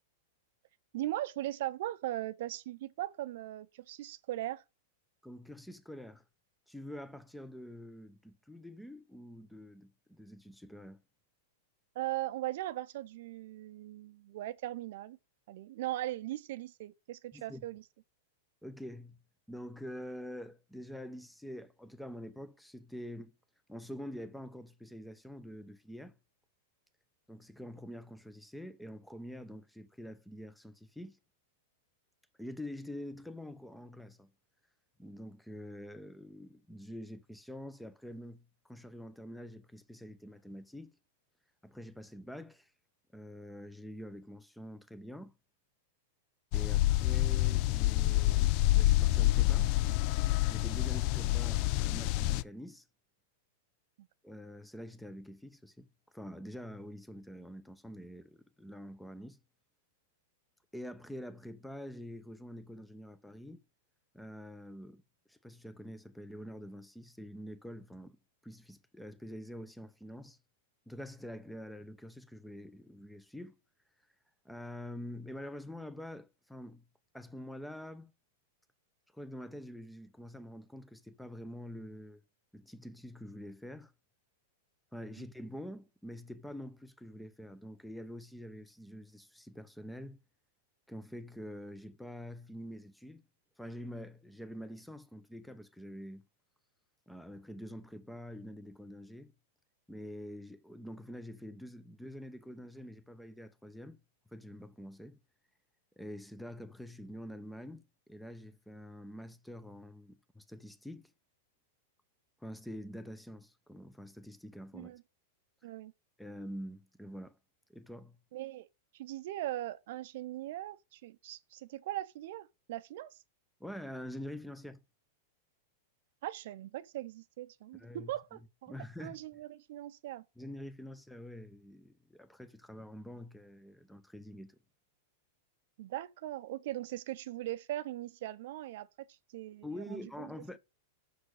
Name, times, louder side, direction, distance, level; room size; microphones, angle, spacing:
voice 1, 0.9-4.6 11.9-15.2 15.5-17.8 54.0-54.1 114.7-115.0 115.6-115.9 118.3-118.7 118.9-123.2 126.2-128.7 129.0-130.2 135.8-140.3, right 15 dB, 65° right, 0.6 m, -39 dB
voice 2, 5.2-6.2 6.7-11.0 17.3-17.7 18.6-19.2 19.5-23.3 23.7-26.1 27.3-31.2 32.4-34.3 35.0-40.9 41.6-42.7 43.1-45.3 46.5-49.7 50.5-52.8 54.2-55.9 56.1-59.4 60.7-63.6 64.1-65.0 65.3-68.2 68.4-70.4 70.9-73.6 74.4-76.8 77.1-78.1 79.1-82.2 82.5-83.9 84.9-90.2 90.9-93.2 93.6-96.2 97.1-99.3 99.9-104.0 104.3-105.2 106.0-107.8 108.1-111.1 112.4-114.9 116.2-117.4 117.7-118.2 123.6-124.8 127.8-128.1 128.7-129.2 130.4-134.6 139.6-140.6, equal, ahead, 0.8 m, -46 dB
sound 1, 46.5-52.4, left 16 dB, 45° left, 0.3 m, -27 dB
6.4 x 4.0 x 6.4 m
hypercardioid pair, 135°, 0 cm